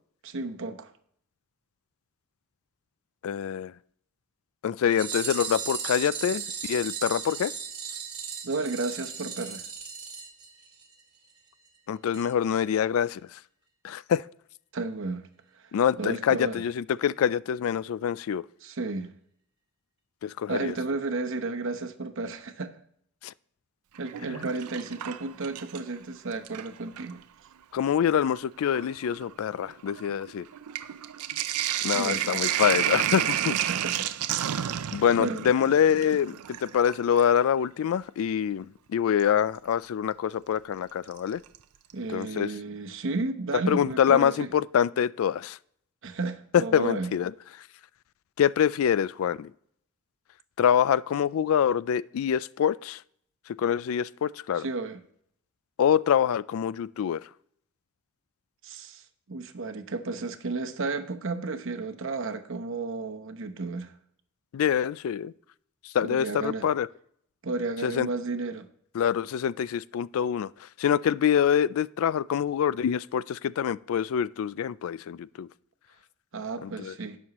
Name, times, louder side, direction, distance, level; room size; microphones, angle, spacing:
voice 1, 0.2-0.9 8.4-9.7 14.7-15.3 15.6-15.7 16.0-16.6 18.6-19.1 20.5-22.7 24.0-27.2 31.8-32.4 33.7-34.1 34.5-35.5 41.9-44.5 46.0-47.1 54.5-55.0 58.6-59.0 59.3-63.9 66.1-66.7 67.4-68.7 76.3-77.2, right 3 dB, 60° right, 0.9 m, -33 dB
voice 2, 3.2-3.7 4.6-7.5 11.9-13.4 13.8-14.2 15.7-18.4 20.2-20.7 23.2-23.3 24.3-24.4 27.7-30.5 31.8-33.6 34.9-41.4 42.1-42.5 43.7-45.6 46.5-47.3 48.4-49.5 50.6-53.0 53.6-54.7 55.8-57.2 64.5-65.3 65.8-66.9 67.8-68.1 68.9-70.5 70.8-75.5 76.6-76.9, left 8 dB, 65° left, 0.3 m, -25 dB
sound 1, 4.8-11.0 11.3-11.4 11.6-11.7 12.1-12.2 12.5-12.6, right 7 dB, 25° right, 2.1 m, -36 dB
Sink (filling or washing), 23.9-26.0 26.3-27.1 27.9-28.0 28.3-37.4 39.2-39.3 41.1-41.6 41.9-42.0 42.2-42.3, right 11 dB, 85° right, 0.5 m, -31 dB
18.0 x 6.2 x 3.0 m
head